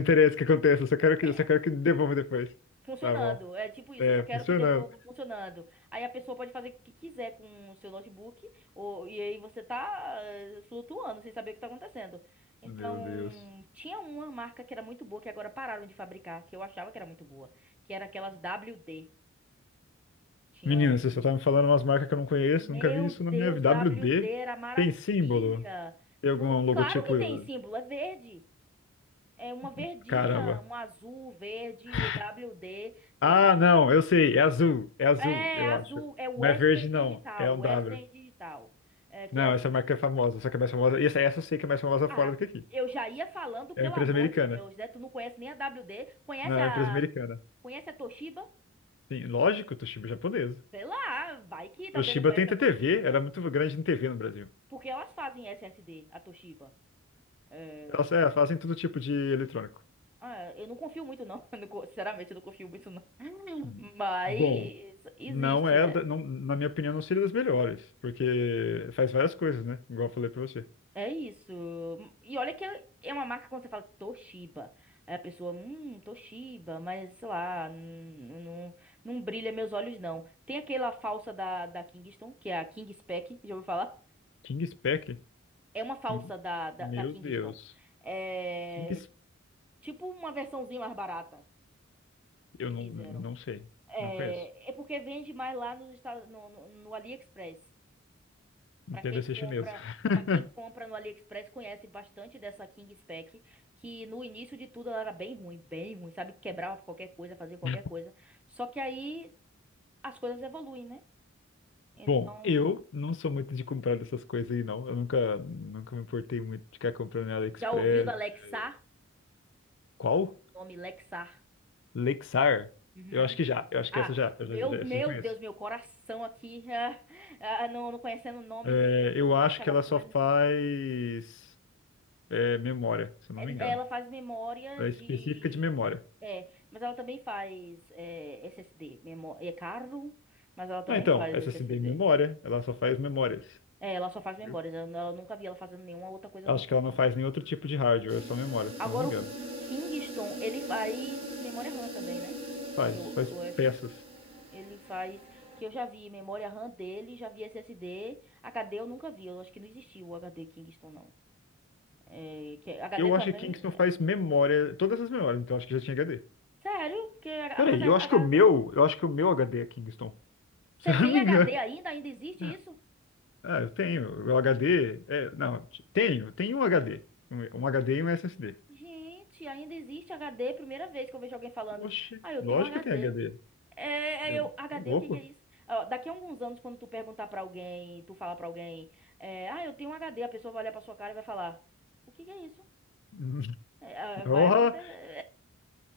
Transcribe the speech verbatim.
interessa que aconteça, eu só quero que, eu só quero que devolva depois. Tá bom. Funcionando. É tipo isso, É, eu quero que funcionando. devolva funcionando. Aí a pessoa pode fazer o que quiser com o seu notebook, ou, e aí você tá eh, flutuando sem saber o que tá acontecendo. Meu Então, Deus. tinha uma marca que era muito boa, que agora pararam de fabricar, que eu achava que era muito boa, que era aquelas W D. Tinha. Menino, você só tá me falando umas marcas que eu não conheço, nunca vi Meu isso na minha Deus, vida. W D W D era tem símbolo? maravilha. Tem algum Claro logotipo? que tem símbolo, é verde. É uma verdinha, Caramba. um azul, verde, W D. Ah, não, eu sei, é azul, é azul, É eu acho. azul, é Não é verde, Western não, é Digital, um W. Western Digital. É, que Não, é, essa marca é famosa, só que é mais famosa. Essa, essa eu sei que é mais famosa fora do ah, que aqui. eu já ia falando, É uma pelo empresa amor de americana. Deus, né? Tu não conhece nem a W D, conhece Não, é uma empresa a, americana. conhece a Toshiba? Sim, lógico, Toshiba é japonesa. Sei lá, vai que talvez não Toshiba tem conheça. T V, era muito grande em T V no Brasil. Porque elas fazem S S D, a Toshiba. É, Elas é, fazem todo tipo de eletrônico. ah, eu não confio muito, não. Eu não co- Sinceramente, eu não confio muito, não. Mas Bom, não existe, é, né? da- não- na minha opinião, não seria das melhores, porque faz várias coisas, né? Igual eu falei pra você. É isso. E olha que é uma marca quando você fala Toshiba. Aí a pessoa, hum, Toshiba, mas sei lá, não, não, não brilha meus olhos, não. Tem aquela falsa da, da Kingston, que é a King Spec, já ouviu falar? King Spec? É uma falsa da, da, da Meu Kingston. Deus. King É Spec, tipo uma versãozinha mais barata eu que não, fizeram. não sei, não conheço. É, é porque vende mais lá nos Estados, no, no, no AliExpress. Pra Deve quem ser chinês. compra, pra quem compra no AliExpress conhece bastante dessa King Spec, que no início de tudo ela era bem ruim, bem ruim, sabe? Quebrava qualquer coisa, fazia qualquer coisa. Só que aí as coisas evoluem, né? Bom, Então, eu não sou muito de comprar dessas coisas aí, não. Eu nunca, nunca me importei muito de ficar comprando no já ouviu da AliExpress. Lexar? Qual? O nome Lexar. Lexar? Eu Uhum. acho que já. Eu acho que essa Ah, já. Eu já, meu, já, essa eu já meu Deus, conheço. meu coração aqui, ah, ah, não, não conhecendo o nome de, É, eu acho que daquela ela só coisa. faz é, memória, se eu não me É- engano. Ela faz memória Ela é específica de de. memória. É, mas ela também faz é, S S D. Memó- É caro, mas ela Ah, também então, faz essa S D em S S D. memória, ela só faz memórias. É, ela só faz memórias. Eu, eu nunca vi ela fazendo nenhuma outra coisa, Acho não. que ela não faz nenhum outro tipo de hardware, é só memória, se eu não me Agora o engano. Kingston, ele faz memória RAM também, né? Faz, Eu, faz eu acho. peças. Ele faz. Que eu já vi memória RAM dele, já vi S S D. H D eu nunca vi. Eu acho que não existia o H D Kingston, não. É, que H D Eu acho que também. Kingston faz memória, todas as memórias, então acho que já tinha H D. Sério? Porque, a- Peraí, mas a- eu acho que o H- meu, eu acho que o meu H D é Kingston. Se Você eu não me tem H D engano. ainda? Ainda existe isso? Ah, eu tenho. O H D. É, não, tenho. Tenho um H D. Um, um H D e um S S D. Gente, ainda existe H D. Primeira vez que eu vejo alguém falando. Oxe, Ah, eu tenho lógico que tem H D. H D. É, é, eu, H D, o que que é Louco? isso? Ó, daqui a alguns anos, quando tu perguntar pra alguém, tu falar pra alguém, é, ah, eu tenho um H D, a pessoa vai olhar pra sua cara e vai falar, o que que é isso? É, ah, vai, Porra! é,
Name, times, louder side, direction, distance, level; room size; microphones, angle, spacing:
voice 1, 0.0-2.5 3.0-3.4 4.0-4.8 12.6-13.3 20.6-24.3 24.8-25.7 26.2-27.4 30.1-30.6 31.9-32.2 33.2-35.8 36.4-38.0 39.3-42.6 43.8-44.6 46.4-47.4 49.1-50.6 51.9-54.5 57.9-59.7 63.6-63.8 64.4-64.7 65.3-70.6 84.4-85.2 86.1-86.2 86.8-87.5 88.8-89.0 92.6-93.6 94.0-94.3 98.9-100.4 107.6-107.8 112.1-118.1 120.0-120.3 121.9-122.7 123.1-124.6 128.6-131.2 132.3-133.7 134.8-136.0 140.9-143.4 146.5-149.2 152.8-153.3 153.6-153.8 163.0-166.2 167.6-170.1 170.9-171.5 172.4-172.5 173.4-175.6 175.9-177.0 177.3-178.5 181.8-183.3 184.3-184.4 184.9-185.2 193.1-193.5 194.3-194.7, left 5 dB, 60° left, 0.4 m, -27 dB
voice 2, 2.9-12.2 12.6-17.5 17.9-19.1 20.5-21.2 22.6-26.0 26.4-28.4 29.4-33.5 35.2-38.7 39.1-39.8 42.1-42.3 42.7-47.0 47.6-48.5 50.7-52.4 52.8-53.2 54.7-56.7 57.5-58.1 60.2-66.0 70.9-84.0 85.7-87.5 88.0-89.0 89.8-91.4 92.8-93.2 93.9-97.6 98.9-99.8 100.3-109.3 110.0-111.0 112.0-112.7 117.6-118.8 120.5-121.4 123.0-123.4 123.9-130.1 133.4-135.7 136.2-140.1 140.6-142.0 143.8-147.1 148.8-149.2 149.7-152.4 152.9-153.8 154.5-158.2 158.4-161.1 162.1-163.6 166.6-168.3 170.8-172.7 178.7-183.1 183.8-185.3 185.7-191.6 192.2-192.5 193.8-195.2, equal, 5° right, 0.4 m, -39 dB
sound 1, 148.1-155.6, right 1 dB, 25° right, 1.1 m, -40 dB
8.6 x 2.9 x 4.4 m
head